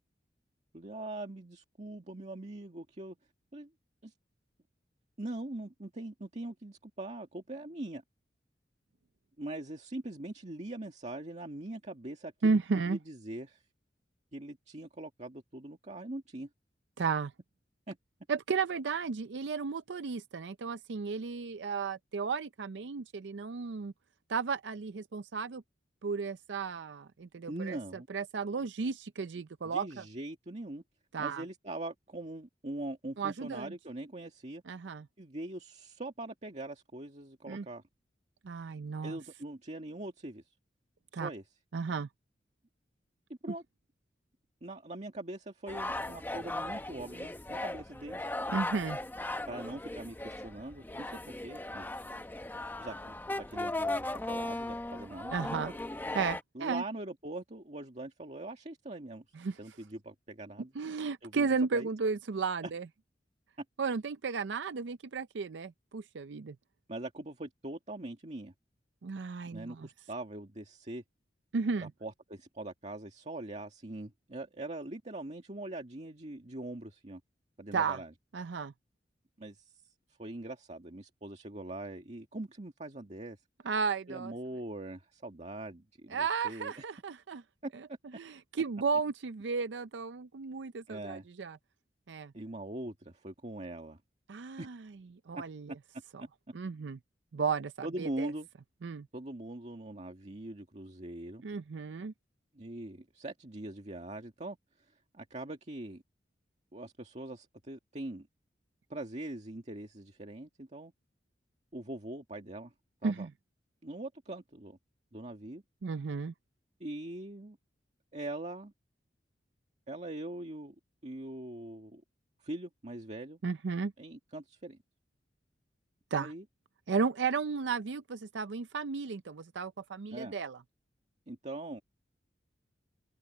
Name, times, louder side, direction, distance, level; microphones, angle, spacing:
voice 1, 0.7-3.2 3.5-3.7 4.0-4.1 5.2-8.0 9.4-13.6 14.3-16.5 17.9-18.0 27.5-28.1 29.6-30.8 31.2-34.6 35.2-37.8 39.0-40.4 41.1-41.4 43.3-43.6 44.6-48.3 49.5-51.9 52.8-55.8 56.5-59.2 59.6-60.7 61.2-61.5 61.7-61.9 66.9-68.5 69.5-71.0 71.8-77.2 77.6-78.1 79.4-79.9 80.2-83.4 84.1-86.9 87.6-88.0 90.9-91.2 92.3-94.0 94.6-94.7 97.8-98.5 99.1-101.4 102.5-104.6 104.9-106.0 106.7-108.3 108.9-110.9 111.7-112.7 113.0-113.3 113.8-114.8 115.1-115.6 116.8-117.6 118.1-118.7 119.9-120.7 121.0-122.0 122.4-123.4 124.0-124.8 126.2-126.4 130.1-130.3 131.3-131.8, right 1 dB, 40° right, 2.0 m, -42 dB
voice 2, 12.4-13.0 17.0-17.3 18.3-23.9 24.3-25.6 26.0-27.8 28.1-30.0 31.1-31.4 33.2-33.7 34.7-35.1 37.5-37.7 38.4-39.2 41.1-41.3 41.7-42.1 48.5-49.0 55.3-55.7 56.1-56.8 59.3-59.6 60.8-62.8 63.8-66.6 69.0-69.9 71.5-71.9 77.7-78.0 78.3-78.7 83.7-84.3 86.1-87.4 88.2-91.6 92.1-92.3 94.3-94.8 95.3-95.7 96.5-97.0 97.3-98.3 98.8-99.1 101.4-102.1 113.0-113.3 115.8-116.3 123.4-123.9 126.1-126.3 126.9-130.6, right 5 dB, 80° right, 0.5 m, -34 dB
Trombón Homenaje Gabriel Garcia Marquez II, 45.7-56.4, left 2 dB, 10° left, 0.8 m, -37 dB
head